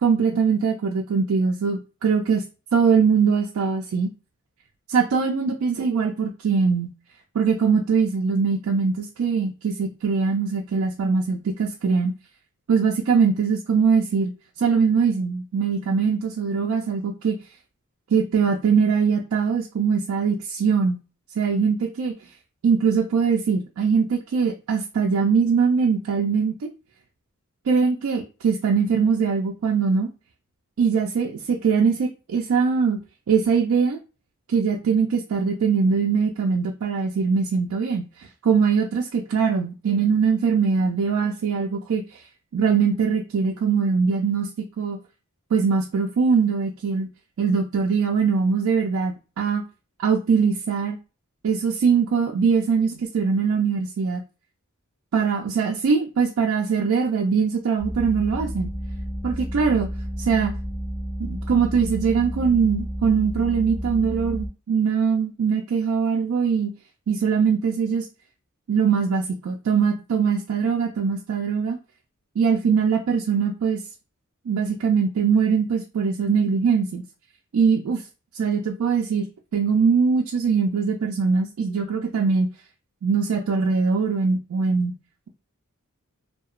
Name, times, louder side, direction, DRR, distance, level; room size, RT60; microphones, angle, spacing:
voice 1, 0.0-2.4 2.7-4.1 4.9-6.9 7.3-12.1 12.7-17.4 18.1-21.0 21.4-22.1 22.6-26.7 27.7-30.1 30.8-33.0 33.3-34.0 34.5-42.2 42.5-44.5 44.8-45.0 45.5-47.1 47.4-49.6 50.0-51.0 51.4-54.2 55.1-58.7 59.2-59.9 60.2-60.5 61.2-66.7 67.1-68.1 68.7-71.8 72.4-73.8 74.5-77.0 77.5-78.0 78.3-79.2 79.5-82.5 83.0-85.0, right 5 dB, 70° right, 0 dB, 0.4 m, -22 dB
sound 1, 57.8-64.5, equal, 40° left, 1.2 m, -31 dB
2.8 x 2.1 x 2.3 m, 0.33 s
head